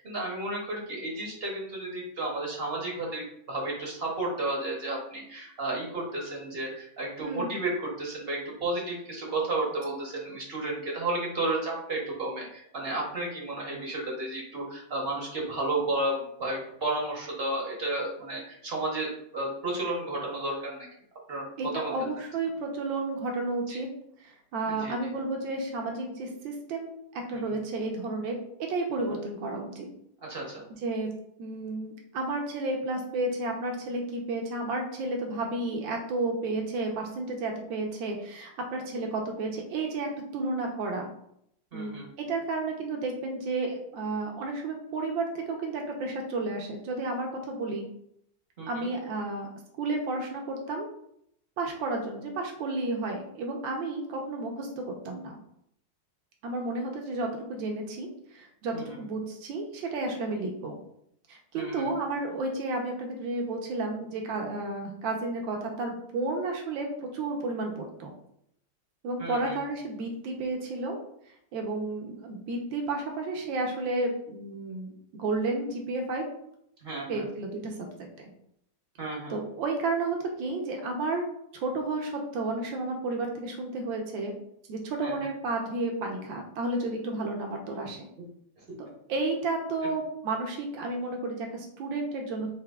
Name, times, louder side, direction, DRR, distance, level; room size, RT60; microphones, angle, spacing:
voice 1, 0.0-19.1 19.3-20.9 21.3-21.5 21.7-21.9 23.7-23.8 24.7-25.0 27.3-27.4 30.2-30.7 41.7-42.1 48.6-48.9 58.7-58.9 61.5-61.9 69.2-69.6 76.8-77.3 79.0-79.4 85.0-85.2 88.2-88.3, right 2 dB, 40° right, -2 dB, 0.9 m, -32 dB
voice 2, 7.2-7.5 21.6-23.9 24.2-29.9 30.8-31.1 31.4-41.1 41.7-42.0 42.3-47.9 48.7-49.5 49.8-50.9 51.6-55.4 56.4-60.8 61.3-68.1 69.0-71.0 71.5-76.3 77.1-77.9 79.3-81.3 81.5-84.3 84.7-88.1 88.8-92.5, right 2 dB, 75° right, 2 dB, 1.6 m, -32 dB
6.9 x 2.9 x 2.4 m, 0.72 s
omnidirectional pair, 2.2 m